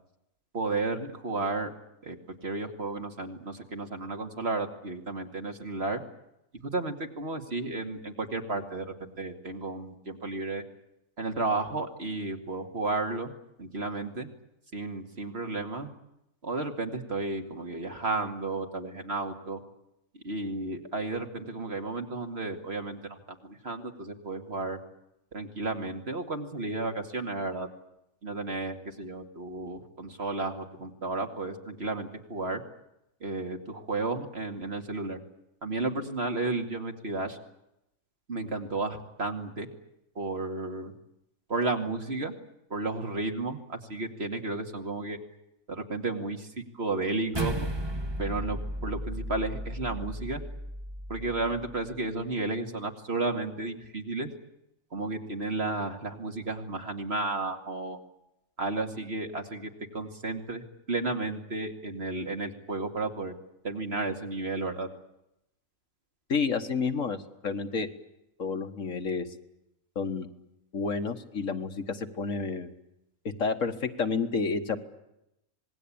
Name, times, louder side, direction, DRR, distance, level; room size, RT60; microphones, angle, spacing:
voice 1, 0.5-1.7 2.0-2.2 2.4-6.0 6.6-10.6 11.2-13.3 13.6-14.3 14.7-15.9 16.4-19.6 20.1-24.8 25.3-27.7 28.2-32.6 33.2-35.2 35.6-37.4 38.3-39.7 40.2-40.9 41.5-42.3 42.7-45.2 45.7-47.7 48.2-50.4 51.1-54.3 54.9-58.0 58.6-60.6 60.9-63.4 63.6-64.9, right 3 dB, 50° right, 4 dB, 2.5 m, -33 dB
sound 1, 47.3-51.9, right 1 dB, 20° right, 1.3 m, -35 dB
voice 2, 66.3-67.9 68.4-69.3 70.0-70.3 70.7-72.7 73.4-74.8, left 4 dB, 70° left, 6 dB, 2.0 m, -30 dB
26.5 x 20.0 x 8.8 m, 0.85 s
omnidirectional pair, 1.4 m